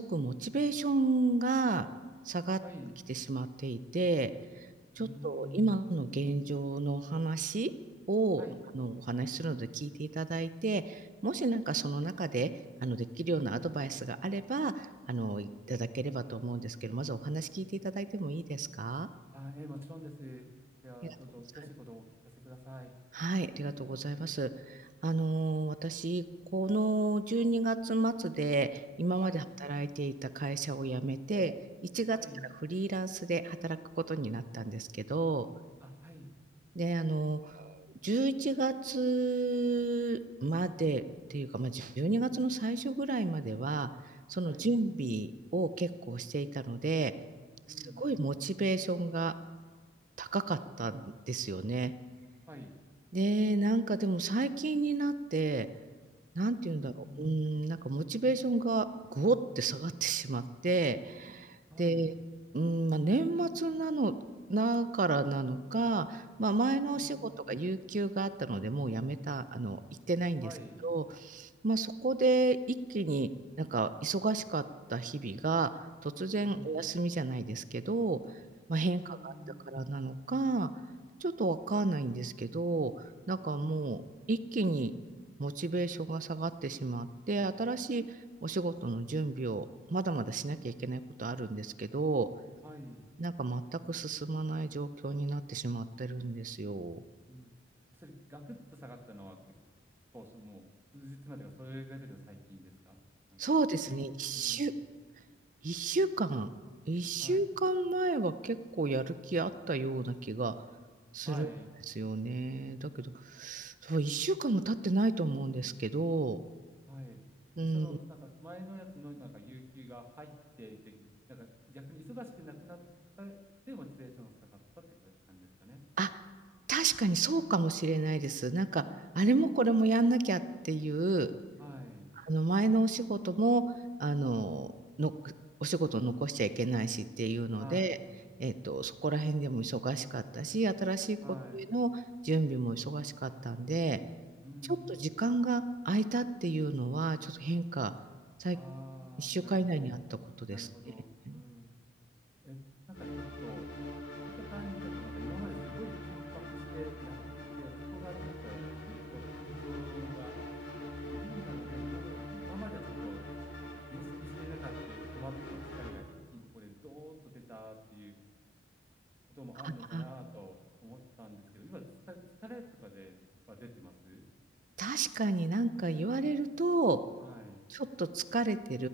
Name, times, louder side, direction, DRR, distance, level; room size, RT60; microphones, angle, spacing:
voice 1, 0.0-1.9 2.3-2.6 3.1-4.3 5.0-7.7 8.1-8.4 8.7-12.5 12.8-17.7 17.9-19.1 21.0-21.1 23.1-26.2 26.5-31.6 31.9-32.2 32.6-35.5 36.7-41.0 41.3-43.9 44.3-47.1 47.7-49.3 50.2-51.9 53.1-55.7 56.3-58.9 59.1-62.1 62.5-64.1 64.5-69.8 70.1-70.5 70.8-73.3 73.6-74.6 74.9-75.7 76.0-78.2 78.7-79.3 79.7-80.7 81.2-84.0 84.3-84.9 85.4-88.0 88.4-92.3 93.2-97.0 103.4-104.7 105.6-106.5 106.9-110.5 111.1-111.5 111.9-116.4 117.6-118.0 126.0-126.1 126.7-128.8 129.1-130.4 130.6-131.3 132.3-133.6 134.0-134.7 135.0-135.1 135.6-138.0 138.4-141.2 141.5-144.0 144.9-147.9 148.4-148.6 149.2-150.0 150.4-150.7 151.3-151.4 169.9-170.0 174.8-177.0 177.7-178.9, right 3 dB, 45° right, 13 dB, 0.6 m, -31 dB
voice 2, 2.6-3.0 5.0-5.8 8.4-8.6 19.3-20.5 20.8-22.9 29.2-29.5 32.1-32.5 35.8-36.3 44.5-44.7 47.7-48.2 52.5-52.7 56.7-57.6 61.7-62.1 66.9-67.6 70.4-70.8 76.4-76.8 78.8-79.9 92.6-93.1 97.3-97.5 97.9-99.4 100.1-100.7 100.9-103.4 103.8-104.0 104.3-104.6 107.2-107.4 111.2-111.7 116.9-117.2 117.6-122.8 123.2-123.4 123.7-124.3 124.8-125.8 131.6-132.1 137.6-138.0 141.2-141.6 144.4-145.1 148.5-149.9 150.5-151.7 152.4-152.6 152.9-153.7 154.3-158.2 158.4-160.4 161.1-163.2 163.9-168.2 169.3-173.1 173.5-174.3 177.2-177.7, equal, 15° right, 3 dB, 1.5 m, -48 dB
sound 1, 152.9-165.9, equal, 70° left, 3.1 m, -43 dB
16.0 x 8.8 x 9.7 m, 1.4 s
head